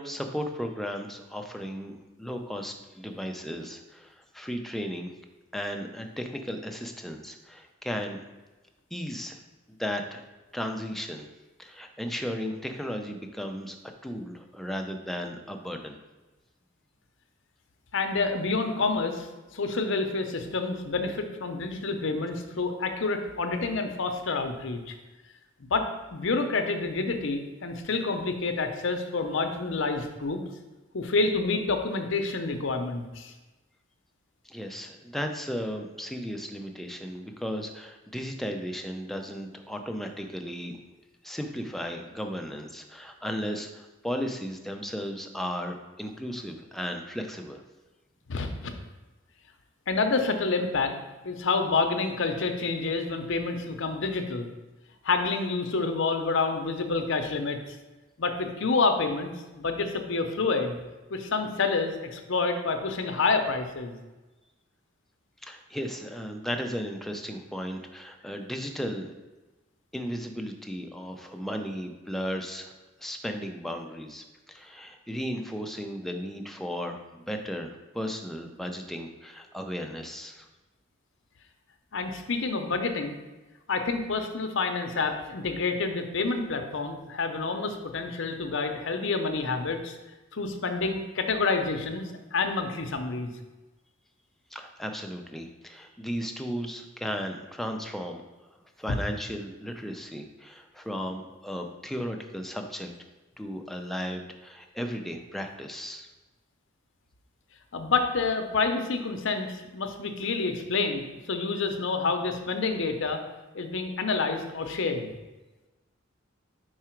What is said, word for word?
support programs offering low cost devices, free training, and uh, technical assistance can ease that transition, ensuring technology becomes a tool rather than a burden. And uh, beyond commerce, social welfare systems benefit from digital payments through accurate auditing and faster outreach. But bureaucratic rigidity can still complicate access for marginalized groups who fail to meet documentation requirements. Yes, that's a serious limitation because digitization doesn't automatically simplify governance unless policies themselves are inclusive and flexible. Another subtle impact is how bargaining culture changes when payments become digital. Haggling used to revolve around visible cash limits, but with Q R payments, budgets appear fluid, which some sellers exploit by pushing higher prices. Yes, uh, that is an interesting point. Uh, digital invisibility of money blurs spending boundaries, reinforcing the need for better personal budgeting awareness. And speaking of budgeting, I think personal finance apps integrated with payment platforms have enormous potential to guide healthier money habits through spending categorizations and monthly summaries. Absolutely. These tools can transform financial literacy from a theoretical subject to a lived everyday practice. Uh, but uh, privacy consents must be clearly explained so users know how their spending data is being analyzed or shared.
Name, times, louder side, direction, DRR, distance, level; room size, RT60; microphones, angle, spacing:
voice 1, 0.0-5.1 5.5-8.2 8.9-9.4 9.7-10.2 10.5-11.3 11.6-16.0 34.4-40.8 41.2-47.6 65.4-69.1 69.9-72.7 73.0-80.5 94.5-98.2 98.8-102.9 103.4-106.1, equal, ahead, 3 dB, 0.5 m, -35 dB
voice 2, 17.9-19.3 19.5-24.9 25.7-30.4 30.9-33.3 48.3-48.7 49.9-50.9 51.2-54.5 55.0-57.6 58.2-60.8 61.1-63.9 81.9-83.2 83.7-90.0 90.3-93.3 107.7-113.2 113.5-115.1, left 4 dB, 65° left, 6 dB, 0.7 m, -28 dB
4.7 x 4.7 x 4.4 m, 1.1 s
head